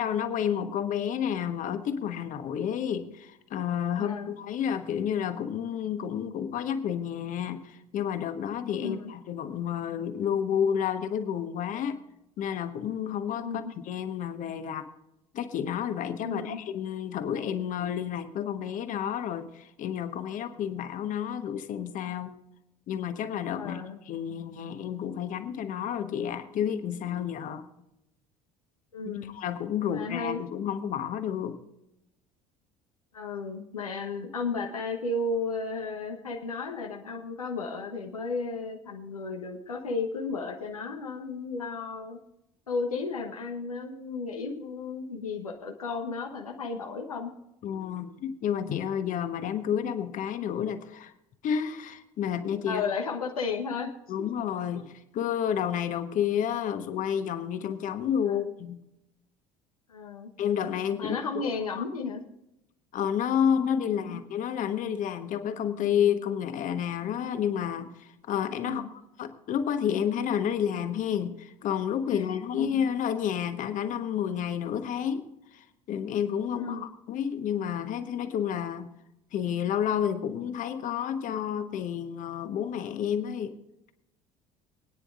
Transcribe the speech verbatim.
Đâu nó quen một con bé nào mà ở tít ngoài Hà Nội ấy. Ờ, hôm Ờ, đấy là kiểu như là cũng cũng cũng có nhắc về nhà, nhưng mà đợt đó thì em ừ, thì bận ờ, lu bu lao cho cái vườn quá, nên là cũng không có có thời ừ, gian mà về gặp. Các chị nói như vậy, chắc là để ừ, em thử em ờ, liên lạc với con bé đó, rồi em nhờ con bé đó khuyên bảo nó thử xem sao. Nhưng mà chắc là đợt này ờ, thì nhà em cũng phải gánh cho nó rồi chị ạ, chứ biết làm sao giờ. Nói ừ. chung là cũng ruột Mà ra thì thôi, cũng không có bỏ được. ờ, mà ông bà ta kêu ờ, hay nói là đàn ông có vợ thì mới ờ, thành người được, có khi cưới vợ cho nó nó lo tu chí làm ăn, nó nghĩ gì vợ con nó là nó thay đổi không. Ừ. Nhưng mà chị ơi, giờ mà đám cưới ra một cái nữa là mệt nha chị ơi. Ờ lại không có tiền hơn. Đúng rồi, cứ đầu này đầu kia á, quay vòng như trong trống luôn. À, à. Em đợt này em Mà cũng nó không nghe ngóng gì hả. ờ, nó nó đi làm, nghe nói là nó đi làm trong cái công ty công nghệ nào đó, nhưng mà ờ, em nó học lúc đó thì em thấy là nó đi làm hen, còn lúc thì là thấy nó ở nhà cả cả năm mười ngày nửa tháng. Thì em cũng không có Ừ. hỏi, nhưng mà thấy, thấy nói chung là thì lâu lâu thì cũng thấy có cho tiền ờ, bố mẹ em ấy.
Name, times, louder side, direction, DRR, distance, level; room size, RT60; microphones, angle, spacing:
voice 1, 0.0-12.0 12.4-14.9 15.3-22.4 22.9-23.8 24.1-27.7 29.3-31.6 47.6-51.1 51.4-52.8 54.1-58.8 60.4-61.2 61.8-61.9 62.9-68.8 69.2-75.2 75.5-78.9 79.3-83.5, left 8 dB, 45° left, 8 dB, 1.2 m, -30 dB
voice 2, 4.0-4.3 8.8-9.1 13.4-13.7 16.2-16.6 23.6-24.0 28.9-29.4 29.9-30.4 33.1-42.2 42.7-47.3 52.6-53.9 54.8-54.9 58.2-58.4 59.9-60.3 61.0-62.2 63.8-64.2 68.6-68.9 72.1-72.8 76.6-76.9, left 4 dB, 85° left, 1 dB, 1.1 m, -34 dB
23.5 x 9.7 x 2.5 m, 0.85 s
figure-of-eight pair, 60°, 18 cm